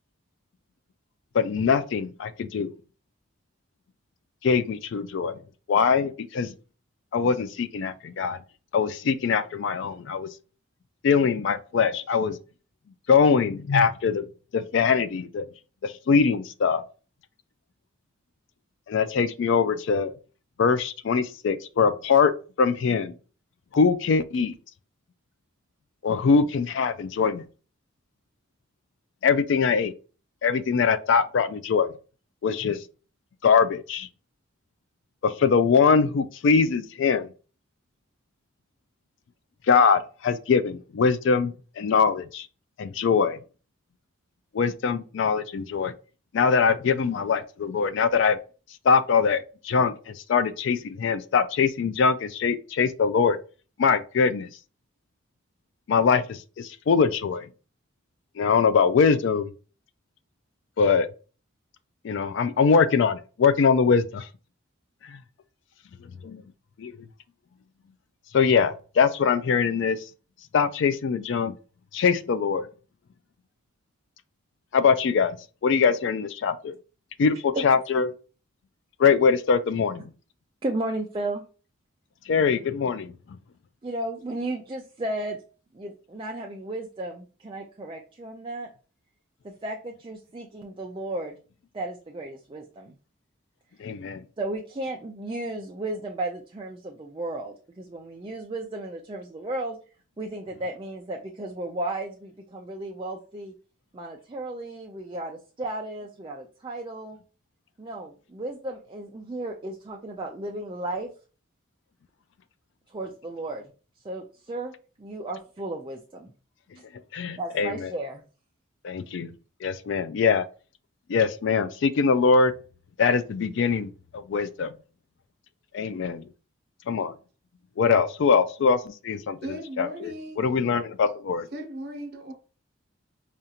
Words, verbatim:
but nothing I could do gave me true joy. Why? Because I wasn't seeking after God. I was seeking after my own. I was filling my flesh. I was going after the, the vanity, the, the fleeting stuff. And that takes me over to verse twenty-six. For apart from him, who can eat or who can have enjoyment? Everything I ate, everything that I thought brought me joy was just garbage. But for the one who pleases him, God has given wisdom and knowledge and joy. Wisdom, knowledge, and joy. Now that I've given my life to the Lord, now that I've stopped all that junk and started chasing him, stopped chasing junk and ch- chase the Lord, my goodness, my life is, is full of joy. Now, I don't know about wisdom, but, you know, I'm, I'm working on it, working on the wisdom. So, yeah, that's what I'm hearing in this. Stop chasing the junk. Chase the Lord. How about you guys? What are you guys hearing in this chapter? Beautiful chapter. Great way to start the morning. Good morning, Phil. Terry, good morning. You know, when you just said you're not having wisdom, can I correct you on that? The fact that you're seeking the Lord, that is the greatest wisdom. Amen. So we can't use wisdom by the terms of the world, because when we use wisdom in the terms of the world, we think that that means that because we're wise, we become really wealthy monetarily, we got a status, we got a title. No, wisdom in here is talking about living life towards the Lord. So, sir, you are full of wisdom. That's Amen. My share. Thank you. Yes, ma'am. Yeah. Yes, ma'am. Seeking the Lord, that is the beginning of wisdom. Amen. Come on. What else? Who else? Who else is seeing something Good in this chapter? Morning. What are we learning about the Lord? Good morning.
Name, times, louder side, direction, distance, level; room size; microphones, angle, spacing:
voice 1, 1.3-2.7 4.4-5.4 5.7-6.5 7.1-8.4 8.7-10.3 11.0-12.4 13.1-14.2 14.5-15.5 15.8-16.8 18.9-20.1 20.6-22.3 22.6-23.1 23.7-24.5 26.0-27.4 29.2-29.9 30.4-31.9 32.4-32.8 33.4-34.1 35.2-37.3 39.7-42.5 42.8-43.4 44.5-45.9 46.3-48.4 48.8-53.4 53.8-54.5 55.9-57.5 58.4-59.5 60.8-61.1 62.0-64.3 65.0-65.2 66.2-66.4 66.8-67.0 68.3-70.0 70.5-71.5 71.9-72.7 74.7-75.4 75.6-76.7 77.2-78.1 79.0-80.1 82.3-83.1 93.8-94.2 117.1-117.9 118.8-119.3 119.6-120.5 121.1-122.5 123.0-124.7 125.7-126.2 126.9-127.1 127.8-129.4 129.8-130.1 130.4-131.5, left 5 dB, 60° left, 0.3 m, -22 dB
voice 2, 80.6-81.4 83.8-85.4 85.7-88.7 89.6-91.4 91.7-92.9 94.4-99.8 100.2-103.5 103.9-107.2 107.8-111.1 112.9-113.6 114.0-114.7 115.0-116.3 117.4-118.2, right 2 dB, 25° right, 0.4 m, -34 dB
voice 3, 129.4-130.4 131.5-132.3, right 1 dB, 50° right, 0.9 m, -37 dB
4.9 x 2.4 x 2.8 m
head